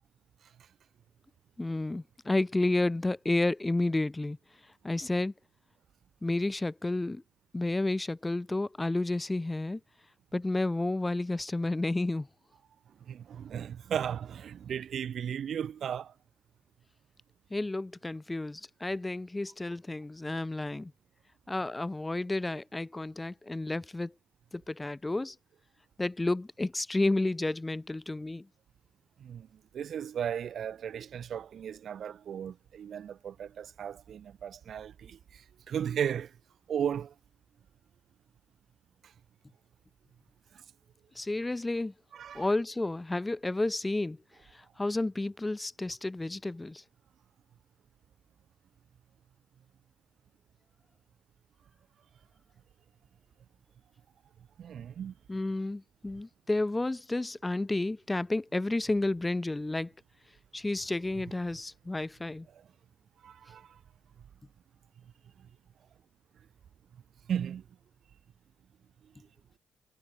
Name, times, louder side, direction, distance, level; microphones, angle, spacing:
voice 1, 1.6-4.4 4.8-5.3 6.2-7.2 7.5-9.8 10.3-12.3 17.5-20.9 21.5-24.1 24.5-25.3 26.0-28.5 41.1-41.9 42.3-44.2 44.5-46.8 55.3-59.9 60.5-62.5, left 2 dB, 15° left, 1.1 m, -31 dB
voice 2, 13.1-16.1 29.2-29.5 29.7-36.3 36.7-37.1 42.1-42.5 54.6-55.1 63.2-63.8 67.3-67.6, right 8 dB, 60° right, 1.1 m, -35 dB
cardioid pair, 90°, 0 cm